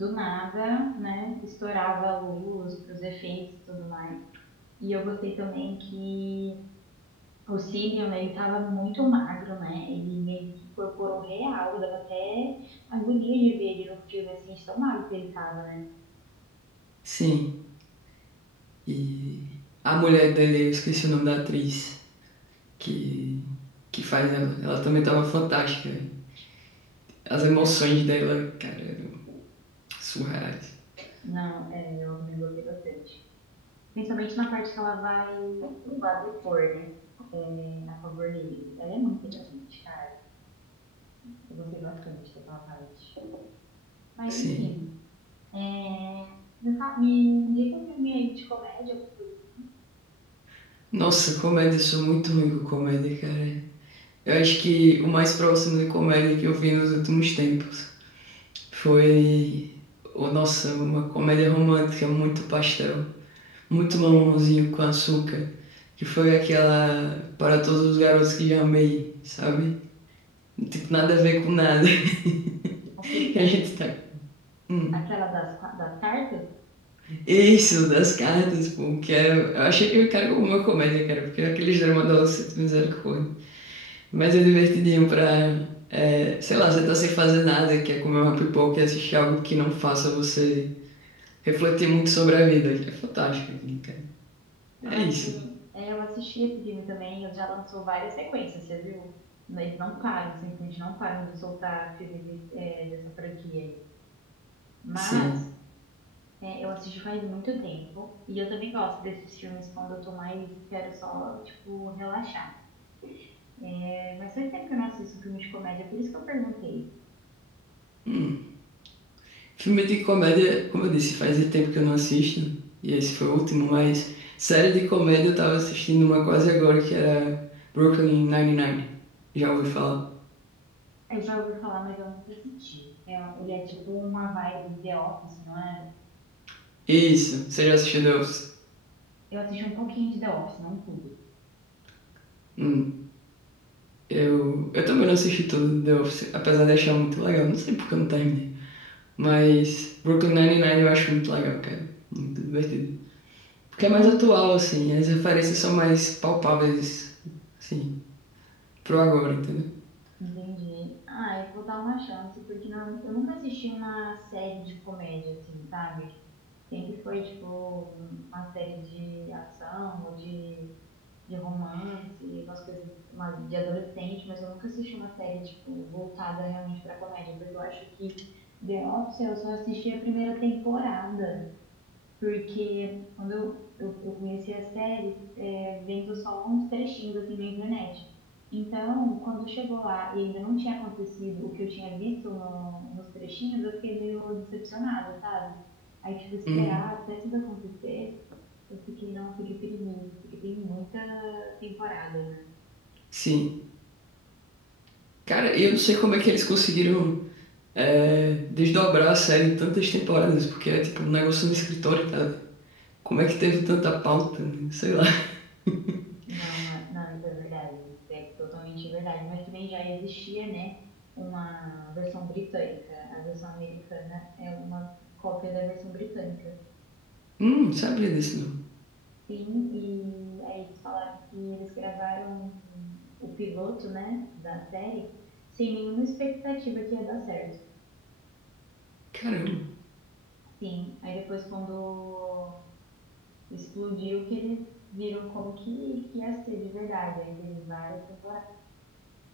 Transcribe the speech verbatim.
do nada, né, estourava a luz para os efeitos e tudo mais. E eu gostei também que o Cillian, né, ele tava muito magro, né, ele meio que incorporou real, dava até agonia de ver ele no filme, assim, de tão magro que ele tava, né. Sim. E a mulher dele, eu esqueci o nome da atriz que, que faz ela, ela também tava fantástica. As emoções dela, cara, eram surreais. Não, é, eu me gostei bastante. Principalmente na parte que ela vai vai depor, né, é, a favor dele. Ela é muito interessante, cara. Eu gostei bastante daquela parte. Mas, sim, enfim, é, me indica um filme aí de comédia. Nossa, comédia, eu sou muito ruim com comédia, cara. Eu acho que o mais próximo de comédia que eu vi nos últimos tempos foi, oh, nossa, uma comédia romântica muito pastel, muito mamãozinho com açúcar, que foi aquela Para Todos os Garotos que Já Amei, sabe? Tipo, nada a ver com nada. Que a gente tá... Hum. Aquela das, das cartas? Isso, das cartas, pô, que era... Eu achei que eu quero uma comédia, cara, porque aqueles dramas adolescentes, misericórdia. Mas é divertidinho pra, é, sei lá, você tá sem fazer nada, quer comer uma pipoca e assistir algo que não faça você refletir muito sobre a vida. É fantástico, cara. É ah, isso. Sim. É, eu assisti esse filme também, ele já lançou várias sequências, você viu? Eles não param, simplesmente não param de soltar filmes de, é, dessa franquia aí. Mas é, eu assisti faz muito tempo, e eu também gosto desses filmes quando eu tô mais, quero só, tipo, relaxar. É, mas faz tempo que eu não assisto filme de comédia, por isso que eu perguntei. Hum. Filme de comédia, como eu disse, faz tempo que eu não assisto, e esse foi o último, mas série de comédia eu tava assistindo uma quase agora, que era Brooklyn Nine-Nine. Já ouviu falar? Eu já ouvi falar, mas eu nunca assisti. É, ele é tipo uma vibe de The Office, não é? Isso, você já assistiu The Office? Eu assisti um pouquinho de The Office, não tudo. Hum. Eu, eu também não assisti tudo do The Office, apesar de achar muito legal. Não sei porque eu não terminei. Mas Brooklyn Nine-Nine eu acho muito legal, cara. Muito divertido. Porque é mais atual, assim. As referências são mais palpáveis, assim, pro agora, entendeu? Entendi. Ah, eu vou dar uma chance, porque não, eu nunca assisti uma série de comédia, assim, sabe? Sempre foi, tipo, uma série de ação ou de... de romance, umas coisas de adolescente, mas eu nunca assisti uma série, tipo, voltada realmente pra comédia, porque eu acho que The Office eu só assisti a primeira temporada, porque quando eu, eu, eu conheci a série, é, vendo só uns trechinhos assim na internet. Então, quando chegou lá e ainda não tinha acontecido o que eu tinha visto no, nos trechinhos, eu fiquei meio decepcionada, sabe? Aí, tipo, esperar até tudo acontecer, eu fiquei, não, fiquei preguiça, porque tem muita temporada, né? Sim. Cara, eu não sei como é que eles conseguiram é, desdobrar a série em tantas temporadas, porque é tipo um negócio no escritório, tá? Como é que teve tanta pauta, né? Sei lá. Não, não, isso é verdade, isso é totalmente verdade, mas também já existia, né, uma versão britânica, a versão americana é uma cópia da versão britânica. Hum, sabia disso não. Sim, e aí eles falaram que eles gravaram o piloto, né, da série sem nenhuma expectativa que ia dar certo. Caramba. Sim, aí depois quando explodiu que eles viram como que, que ia ser de verdade, aí teve várias temporadas.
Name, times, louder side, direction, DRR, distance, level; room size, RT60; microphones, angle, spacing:
voice 1, 0.0-4.3 4.8-6.6 7.5-15.9 26.4-26.5 27.6-27.7 29.3-29.4 31.0-33.2 34.0-40.2 41.2-43.5 44.2-44.9 45.5-46.3 46.6-49.7 63.9-64.2 71.0-71.1 73.0-73.6 74.9-76.5 94.8-99.1 99.5-103.8 104.8-105.4 106.4-112.5 113.0-113.3 113.6-116.9 131.1-135.9 139.3-141.2 153.9-154.2 160.2-166.1 166.7-170.7 171.3-178.2 178.6-181.4 182.2-188.1 188.5-195.6 196.0-198.2 198.7-202.5 216.3-220.8 221.2-226.6 229.3-235.1 235.6-237.6 240.6-242.6 243.5-248.4, right 1 dB, 60° right, 0 dB, 1.7 m, -33 dB
voice 2, 17.1-17.5 18.9-19.5 19.8-21.9 22.8-23.5 23.9-26.1 27.3-29.1 30.0-30.5 44.3-44.6 50.9-53.6 54.3-57.8 58.2-58.4 58.7-59.6 60.1-63.0 63.7-65.4 66.0-69.7 70.6-72.4 73.0-73.9 74.7-75.0 77.0-90.7 91.4-94.0 94.8-95.2 105.0-105.3 118.1-118.3 119.3-122.5 122.8-127.4 127.7-128.9 129.3-130.0 136.9-138.4 142.6-142.8 144.1-148.9 149.2-152.9 153.8-157.1 157.6-157.9 158.8-159.7 196.5-196.8 203.1-203.5 205.3-207.1 207.7-212.3 213.0-215.4 215.7-215.8 216.3-216.7 227.4-228.5 239.1-239.6, right 1 dB, 35° right, -1 dB, 1.4 m, -22 dB
11.0 x 4.4 x 4.1 m, 0.66 s
head